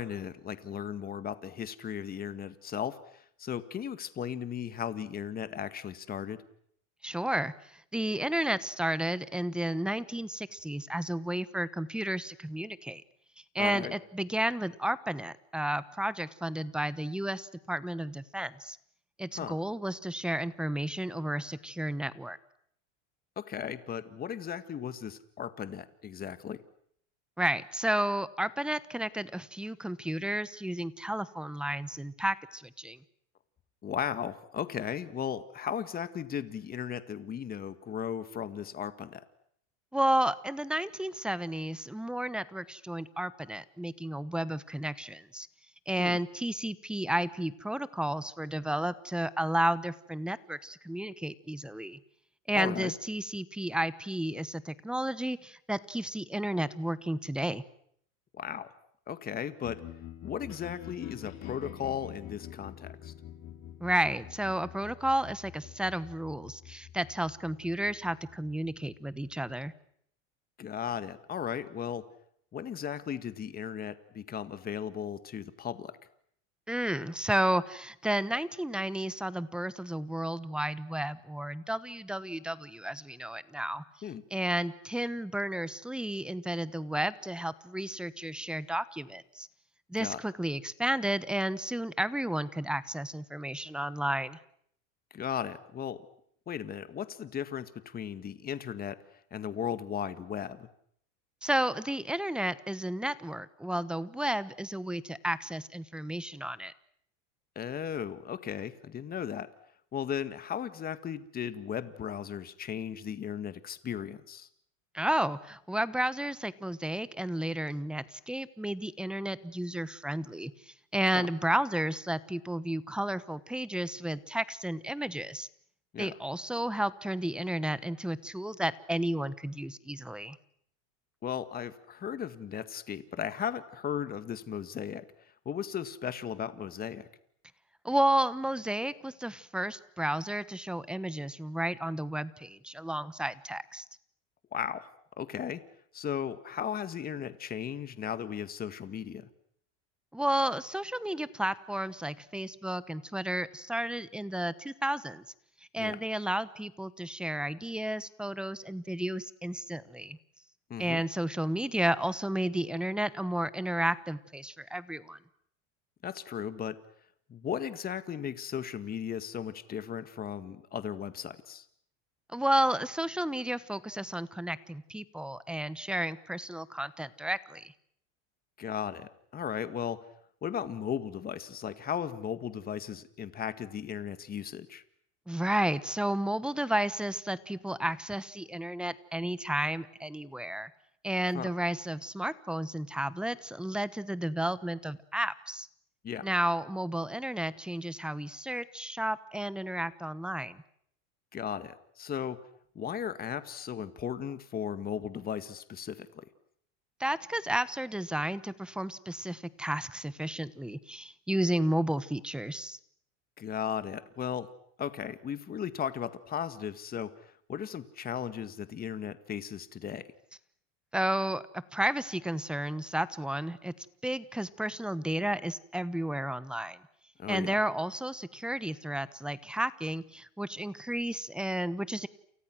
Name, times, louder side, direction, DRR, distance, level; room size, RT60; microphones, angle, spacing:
voice 1, 0.0-6.4 13.6-13.9 19.3-19.6 23.4-26.6 33.8-39.2 46.0-46.2 52.5-52.9 58.3-58.7 59.1-59.8 60.2-63.1 70.6-72.0 72.5-75.9 84.0-84.2 90.0-90.2 95.1-96.0 96.5-99.0 99.3-100.7 107.6-109.5 109.9-114.5 121.1-121.3 125.9-126.1 131.2-135.0 135.5-137.1 144.5-144.9 145.2-145.6 145.9-149.3 155.8-156.0 160.7-161.0 166.0-166.8 167.3-171.7 178.6-180.0 180.4-184.8 191.3-191.5 196.0-196.3 201.3-202.4 202.8-206.2 213.4-214.5 214.8-217.1 217.5-220.0 227.2-227.6, left 9 dB, 25° left, 13 dB, 2.0 m, -36 dB
voice 2, 7.0-13.0 13.5-18.8 19.2-22.4 27.4-33.0 39.9-45.5 45.9-52.0 52.5-57.6 63.8-69.7 76.7-83.8 84.3-89.5 89.9-94.4 101.4-106.7 114.9-125.5 126.0-130.4 137.8-143.8 150.1-155.2 155.7-160.2 160.8-165.2 172.3-177.6 185.3-190.7 191.0-195.7 196.2-200.6 207.0-212.8 220.9-223.7 224.0-226.8 227.3-232.1, right 1 dB, ahead, 16 dB, 1.1 m, -32 dB
sound 1, 59.6-69.7, left 11 dB, 45° left, 4.4 m, -47 dB
29.5 x 29.0 x 6.3 m, 0.67 s
supercardioid pair, 140°, 37 cm